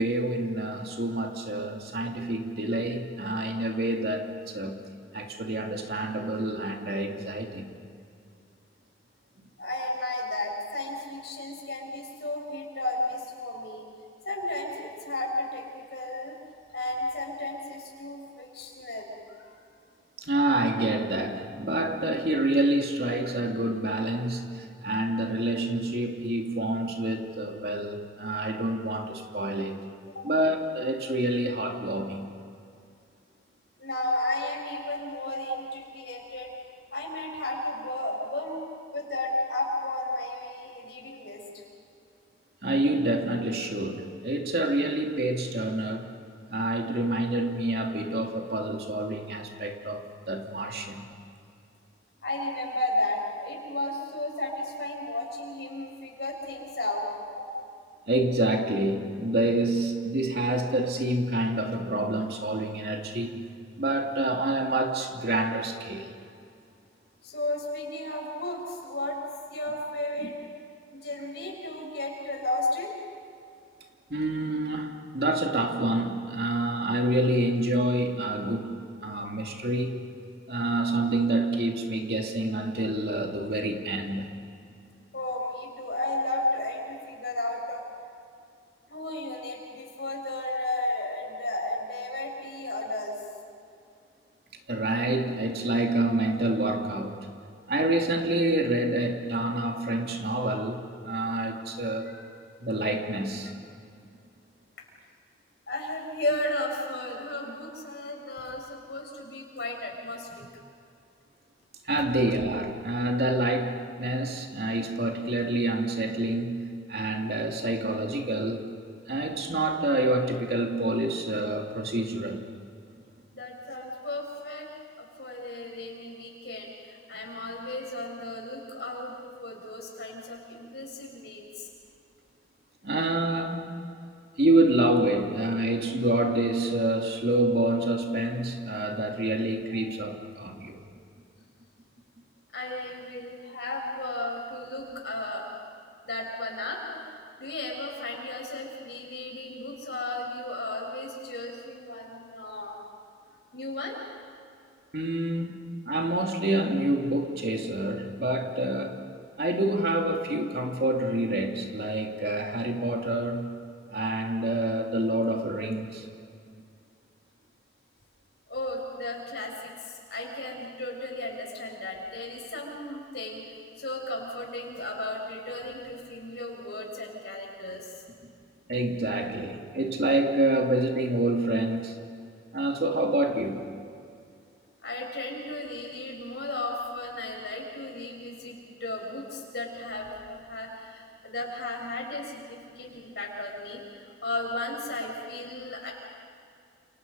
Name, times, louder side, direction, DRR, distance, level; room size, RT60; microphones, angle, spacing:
voice 1, 0.0-4.8 5.1-7.7 20.2-29.8 30.2-32.3 42.6-46.1 46.5-51.1 58.1-63.4 63.8-66.1 70.2-70.3 74.1-80.0 80.5-84.3 94.7-97.3 97.7-102.1 102.6-103.5 111.8-118.7 119.1-122.5 127.4-127.5 132.8-133.7 134.4-140.8 154.9-155.6 155.9-159.0 159.4-163.6 163.9-166.1 177.6-177.8 178.7-182.0 182.5-183.7, right 1 dB, 60° right, 2 dB, 2.7 m, -27 dB
voice 2, 9.6-13.8 14.2-16.4 16.7-19.1 19.4-19.6 30.1-30.3 33.8-36.5 36.9-38.6 38.9-41.4 52.2-57.1 57.4-57.5 67.2-69.2 69.5-70.4 70.9-72.9 85.1-87.8 88.9-93.2 102.0-102.2 103.4-103.5 105.7-110.5 112.0-112.1 123.3-124.7 125.0-129.1 129.4-131.7 139.7-139.8 142.5-145.5 146.0-152.8 153.5-154.0 168.5-173.4 173.8-177.9 184.8-195.9, left 2 dB, 70° left, 0 dB, 6.4 m, -34 dB
30.0 x 29.0 x 5.5 m, 2.4 s
head